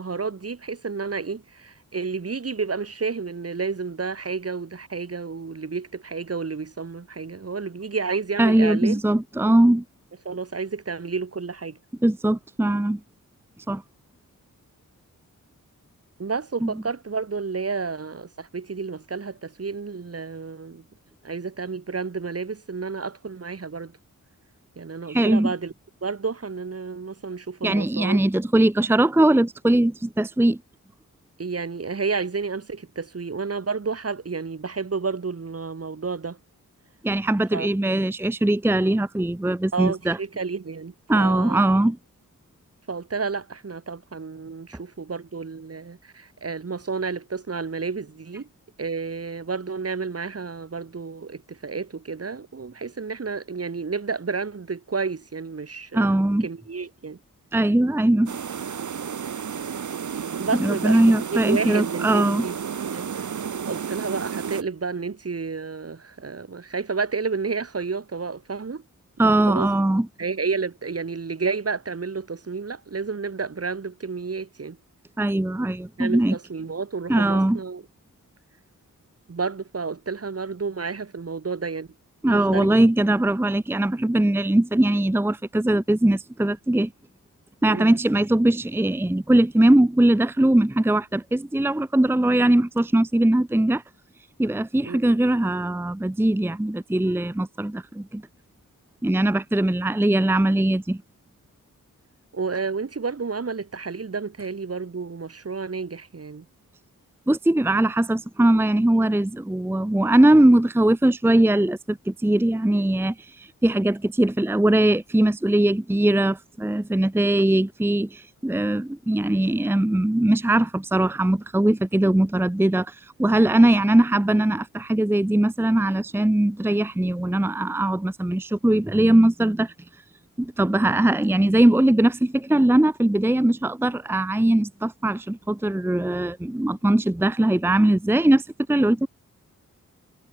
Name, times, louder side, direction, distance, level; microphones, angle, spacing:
voice 1, 0.0-9.0 10.3-11.8 16.2-20.8 21.2-23.9 24.8-25.7 26.0-28.2 31.4-36.4 37.5-37.7 39.7-41.6 42.9-48.5 48.8-57.2 60.4-61.0 61.3-62.6 62.8-63.1 63.6-68.8 69.2-69.8 70.2-74.8 76.0-77.8 79.3-81.9 82.3-82.7 87.7-88.0 94.9-95.0 102.3-106.5, right 4 dB, 45° right, 1.8 m, -30 dB
voice 2, 8.4-9.8 12.0-13.0 13.7-13.8 16.6-16.7 25.1-25.5 27.6-30.6 37.0-40.2 41.1-42.0 55.9-56.5 57.5-58.4 60.5-62.5 69.2-70.1 75.2-76.3 77.1-77.6 82.2-86.9 87.6-93.8 94.4-98.2 99.0-101.0 107.3-129.7 130.4-138.4 138.7-139.1, right 1 dB, 5° right, 0.8 m, -20 dB
sound 1, 58.3-64.6, right 7 dB, 60° right, 1.0 m, -31 dB
wide cardioid pair, 80°, 33 cm